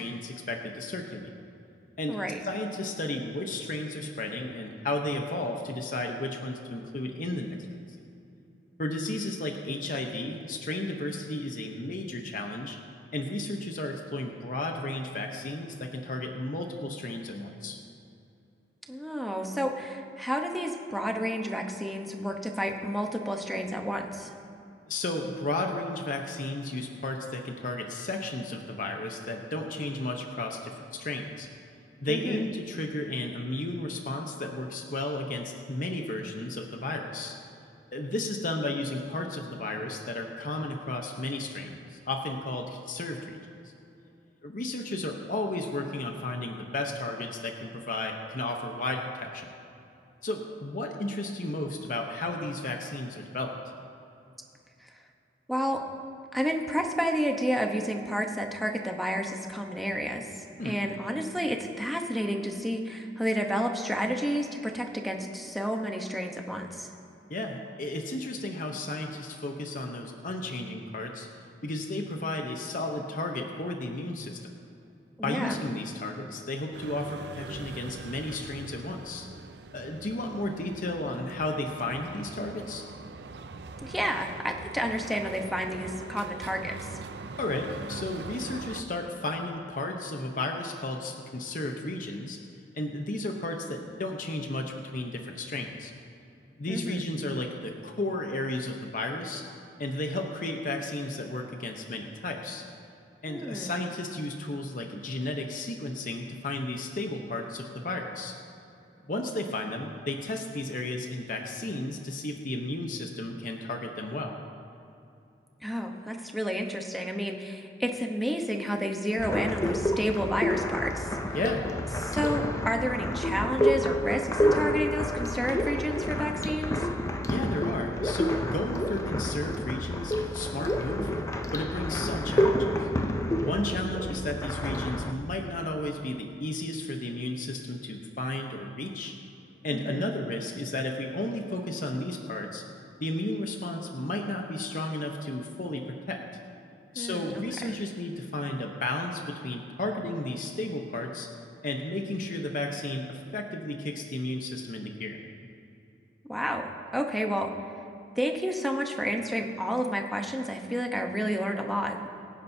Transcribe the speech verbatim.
strains expected to circulate. And Right. scientists studied which strains are spreading and how they evolve to decide which ones to include in the next vaccine. For diseases like H I V, strain diversity is a major challenge, and researchers are exploring broad range vaccines that can target multiple strains at once. Oh, so how do these broad range vaccines work to fight multiple strains at once? So, broad range vaccines use parts that can target sections of the virus that don't change much across different strains. They aim to trigger an immune response that works well against many versions of the virus. This is done by using parts of the virus that are common across many strains, often called conserved regions. Researchers are always working on finding the best targets that can provide can offer wide protection. So, what interests you most about how these vaccines are developed? Well, I'm impressed by the idea of using parts that target the virus's common areas. And honestly, it's fascinating to see how they develop strategies to protect against so many strains at once. Yeah, i- it's interesting how scientists focus on those unchanging parts because they provide a solid target for the immune system. By Yeah. using these targets, they hope to offer protection against many strains at once. Uh, do you want more detail on how they find these targets? Yeah, I'd like to understand how they find these common targets. Alright, so researchers start finding parts of a virus called s- conserved regions, and these are parts that don't change much between different strains. These Hmm. regions are like the core areas of the virus, and they help create vaccines that work against many types. And uh, Hmm. scientists use tools like genetic sequencing to find these stable parts of the virus. Once they find them, they test these areas in vaccines to see if the immune system can target them well. Oh, that's really interesting. I mean, it's amazing how they zero in on those stable virus parts. Yeah. So, are there any challenges or risks in targeting those conserved regions for vaccines? Yeah, there are. So going for conserved regions is a smart move, but it brings some challenges. One challenge is that these regions might not always be the easiest for the immune system to find or reach. And Hmm. another risk is that if we only focus on these parts, the immune response might not be strong enough to fully protect. So Hmm, okay. researchers need to find a balance between targeting these stable parts and making sure the vaccine effectively kicks the immune system into gear. Wow. Okay, well, thank you so much for answering all of my questions. I feel like I really learned a lot.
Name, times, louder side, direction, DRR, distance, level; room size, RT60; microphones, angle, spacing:
voice 1, 0.0-1.3 2.0-7.6 7.9-8.0 8.8-12.8 13.1-17.8 24.9-31.5 32.0-37.3 37.9-43.4 44.4-49.5 50.2-53.6 60.6-60.8 67.3-71.3 71.6-74.4 75.2-79.3 79.7-82.9 87.4-92.4 92.7-95.9 96.6-99.4 99.8-102.6 103.2-108.3 109.0-114.4 121.3-121.6 127.2-131.1 131.5-132.9 133.4-139.1 139.6-142.6 143.0-146.2 146.9-151.3 151.6-155.2, left 2 dB, 45° left, 3 dB, 0.9 m, -33 dB
voice 2, 2.1-2.4 18.9-24.3 32.1-32.5 54.8-54.9 55.5-55.9 56.3-66.9 75.2-75.6 83.8-87.0 96.7-97.0 103.3-103.8 115.6-121.2 122.0-126.9 139.7-140.1 146.9-147.7 156.3-156.7 156.9-157.5 158.2-162.0, equal, ahead, 2 dB, 0.9 m, -31 dB
sound 1, 76.7-88.8, right 3 dB, 65° right, 0.5 m, -42 dB
sound 2, 119.2-135.1, left 1 dB, 15° left, 0.5 m, -29 dB
23.5 x 10.0 x 2.7 m, 2.7 s
head